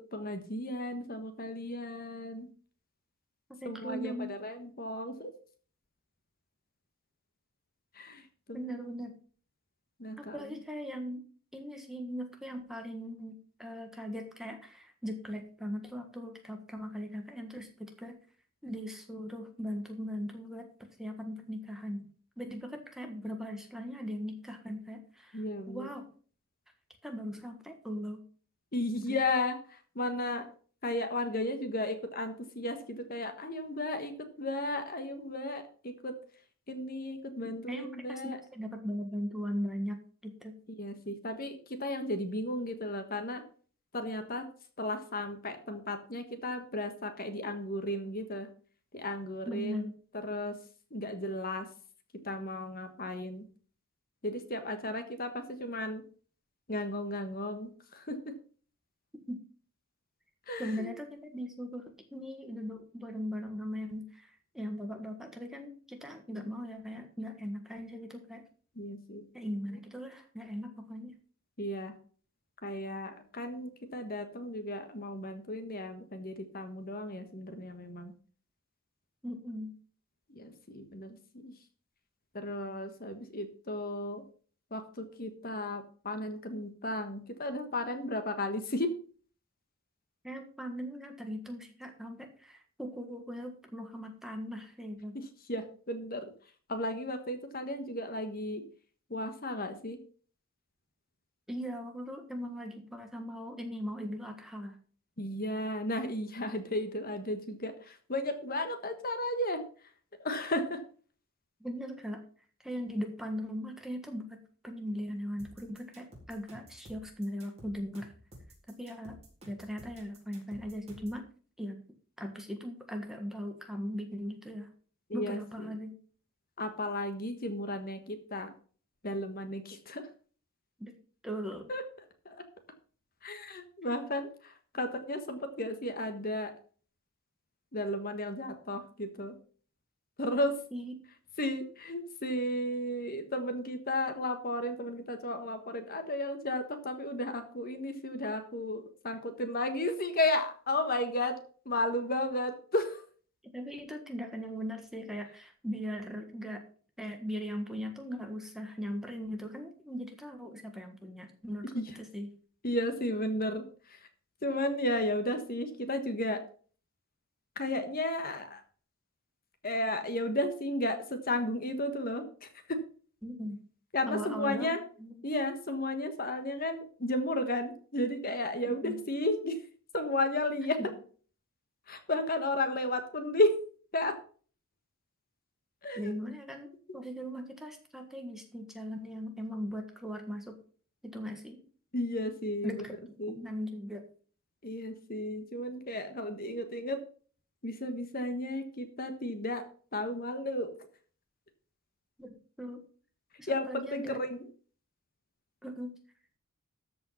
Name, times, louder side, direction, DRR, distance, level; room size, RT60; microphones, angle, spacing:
voice 1, 0.1-2.5 3.6-5.3 7.9-8.7 10.0-10.5 25.3-25.9 28.7-30.5 30.8-34.1 34.4-36.1 36.7-38.4 40.7-43.4 43.9-44.4 44.8-48.5 48.9-49.9 50.2-50.6 50.9-51.7 52.2-53.5 54.2-56.0 56.7-58.2 60.5-60.9 68.8-69.2 71.6-71.9 72.6-78.1 80.3-81.5 82.3-84.2 84.7-88.9 95.5-96.3 96.7-98.6 99.1-100.0 105.2-109.6 110.2-110.8 125.1-125.7 126.6-128.5 129.0-130.1 131.7-131.8 132.2-132.4 133.2-136.5 137.7-139.3 140.2-140.5 141.4-151.4 151.6-153.0 161.7-161.8 162.6-164.0 164.4-166.4 167.6-168.6 169.6-172.8 173.9-174.8 175.2-179.6 179.9-180.8 181.9-183.6 183.9-184.1 185.8-186.2 186.9-187.0 191.9-192.8 193.2-193.3 194.6-197.0 197.6-199.6 199.9-200.7 203.5-204.4, left 1 dB, 40° left, 8 dB, 1.4 m, -34 dB
voice 2, 3.5-4.3 8.5-9.2 10.2-11.2 11.5-18.2 18.6-22.1 22.4-26.1 27.0-28.2 29.0-29.2 37.4-40.6 49.5-49.9 59.3-59.4 60.6-68.4 69.3-71.1 79.2-79.7 90.2-95.1 101.5-104.8 111.6-112.2 112.6-118.1 118.7-119.2 119.5-121.2 121.6-121.8 122.2-124.7 125.1-126.0 130.8-130.9 131.2-131.7 140.7-141.0 153.5-156.6 157.0-162.3 173.2-173.6 174.1-175.3 178.6-179.0 185.9-186.7 186.9-190.6 191.0-191.6 192.6-192.9 193.3-194.0 202.2-202.8 203.4-204.2 205.6-206.0, equal, ahead, 4 dB, 1.5 m, -39 dB
sound 1, 115.4-121.2, equal, 30° right, 3.9 m, -52 dB
13.5 x 5.4 x 5.7 m, 0.42 s
head